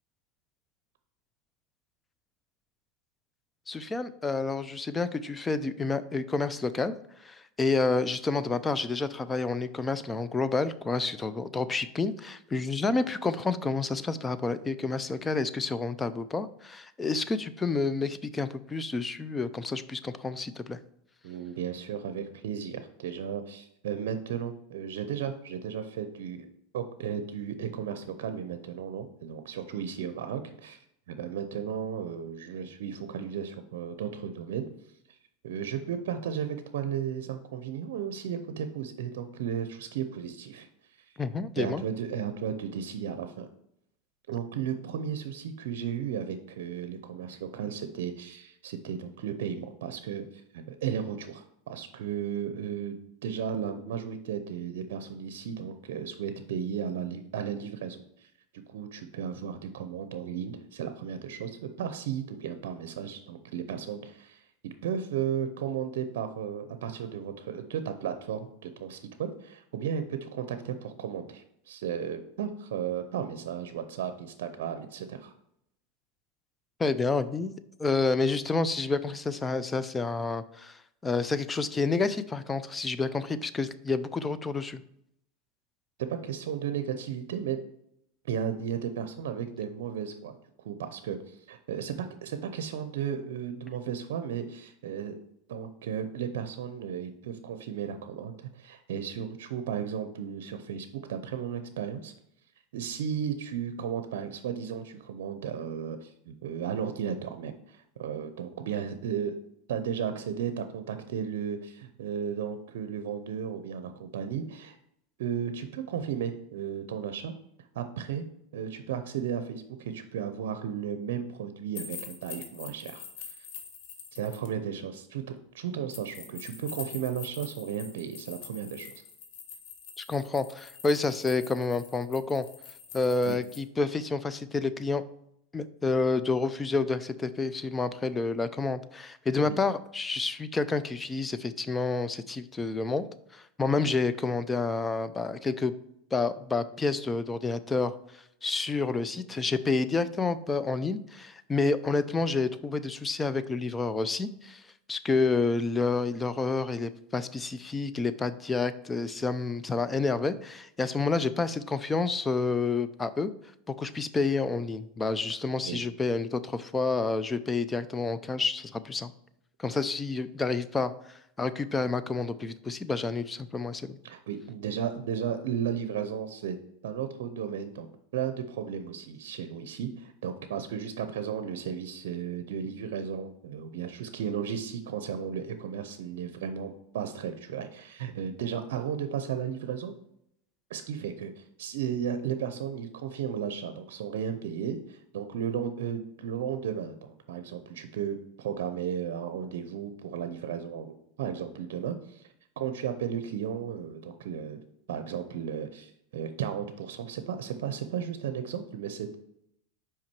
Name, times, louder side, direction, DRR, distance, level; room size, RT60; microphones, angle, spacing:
voice 1, 3.7-6.9 7.2-20.8 41.2-41.8 76.8-77.5 77.8-84.8 130.0-132.4 132.9-135.0 135.5-143.1 143.3-145.7 146.1-147.9 148.4-154.6 154.9-163.3 163.7-169.1 169.6-170.9 171.4-174.0, left 4 dB, 15° left, 13 dB, 0.5 m, -29 dB
voice 2, 21.2-26.5 26.7-34.6 35.4-40.7 41.6-43.5 44.3-50.3 50.5-75.3 86.1-87.6 88.2-95.2 95.5-102.1 102.7-109.4 109.7-114.8 115.2-117.3 117.7-118.3 118.5-123.5 124.1-128.9 133.3-133.4 139.4-139.6 165.6-165.8 174.0-176.6 176.8-177.9 178.1-189.9 190.7-200.9 201.2-204.6 204.9-209.1, right 8 dB, 80° right, 9 dB, 0.6 m, -34 dB
sound 1, 121.7-124.5 125.9-133.6, left 7 dB, 65° left, 1.1 m, -45 dB
5.9 x 4.8 x 4.5 m, 0.75 s
supercardioid pair, 125°, 0 cm